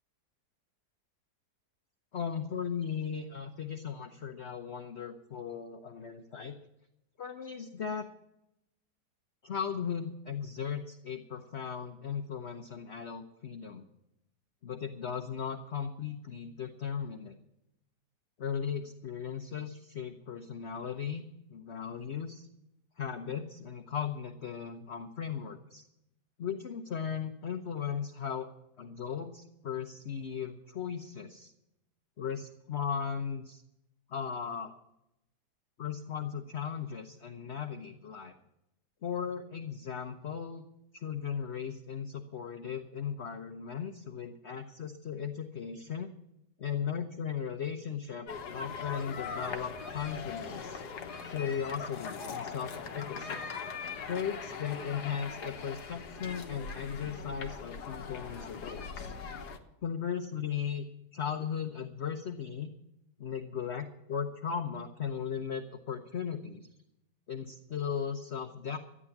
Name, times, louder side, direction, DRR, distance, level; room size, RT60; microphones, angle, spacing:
voice 1, 2.1-6.6 7.2-8.1 9.4-13.8 14.6-17.4 18.4-22.5 23.0-25.8 26.4-28.5 28.8-31.5 32.2-33.6 34.1-34.8 35.8-38.3 39.0-40.7 40.9-46.1 46.6-50.8 51.3-53.4 54.1-59.1 59.8-60.8 61.1-62.7 63.2-66.7 67.3-68.8, left 7 dB, 45° left, 4 dB, 1.1 m, -37 dB
sound 1, 48.3-59.6, left 5 dB, 75° left, 1.8 m, -41 dB
14.0 x 9.9 x 7.2 m, 0.83 s
omnidirectional pair, 1.8 m